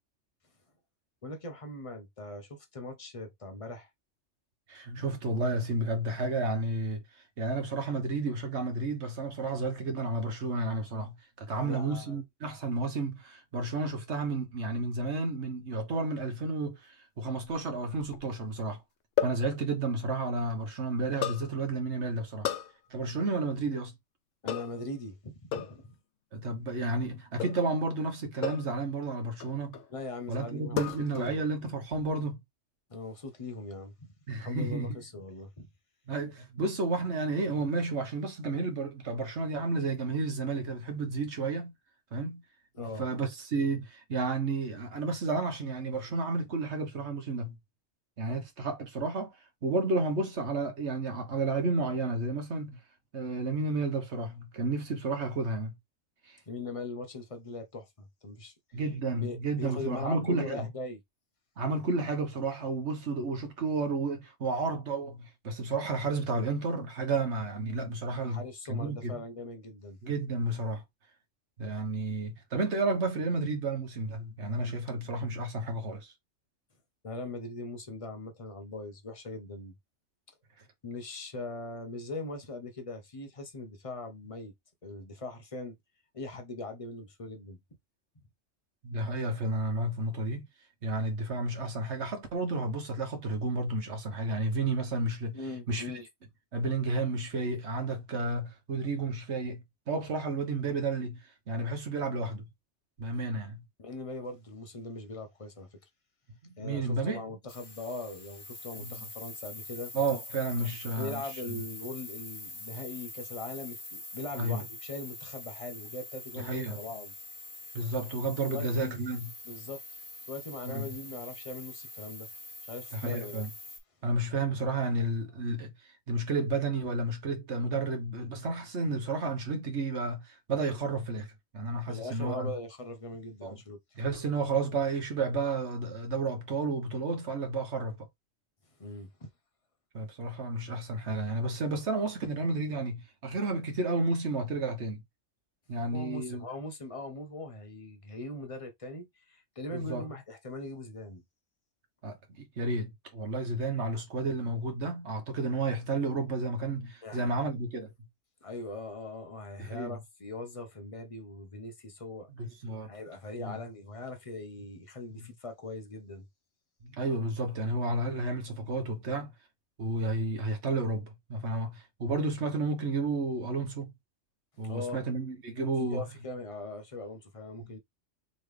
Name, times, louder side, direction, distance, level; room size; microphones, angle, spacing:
voice 1, 1.2-3.9 11.6-12.2 24.4-26.0 29.9-31.5 32.9-34.1 34.4-35.7 42.7-43.1 56.5-58.5 59.1-61.0 68.1-70.0 77.0-79.7 80.8-84.5 84.8-85.8 86.1-87.6 95.3-96.1 103.8-105.8 106.6-109.9 110.6-117.1 118.5-119.0 119.4-119.8 120.3-122.3 122.7-123.5 131.9-134.0 138.8-139.3 145.9-151.2 157.0-157.3 158.4-162.3 162.8-166.3 174.6-175.0 175.8-177.8, left 2 dB, 30° left, 0.9 m, -40 dB
voice 2, 4.7-7.0 7.4-18.8 19.2-22.5 22.9-23.9 26.3-29.8 30.3-32.4 34.3-34.9 36.1-41.7 42.1-42.4 42.8-47.6 48.2-49.3 49.6-52.8 53.1-55.8 56.3-56.4 58.7-60.7 61.6-68.4 68.7-69.2 70.0-70.8 71.6-76.1 88.8-90.4 90.8-95.4 95.7-95.8 96.5-101.2 101.5-102.5 103.0-103.6 106.4-107.2 108.8-109.0 109.9-111.2 114.3-114.6 116.4-116.8 117.7-119.3 120.7-120.9 122.9-123.5 124.0-125.7 126.1-131.3 131.5-132.5 133.4-133.6 134.0-138.0 139.9-145.0 145.7-146.4 149.7-150.1 152.0-157.9 159.6-159.9 162.4-162.9 163.4-163.6 165.2-165.3 167.0-169.3 169.8-173.9 174.6-176.1, right 3 dB, 65° right, 1.5 m, -31 dB
sound 1, 17.4-18.4 19.2-19.5 21.2-21.5 22.4-22.7 24.5-24.8 25.5-25.8 27.4-27.7 28.4-28.8 29.4-29.9 30.8-31.4 31.6-32.1, left 10 dB, 90° left, 1.0 m, -34 dB
sound 2, 107.5-123.8, left 2 dB, 45° left, 1.4 m, -44 dB
4.0 x 3.2 x 3.3 m
omnidirectional pair, 1.3 m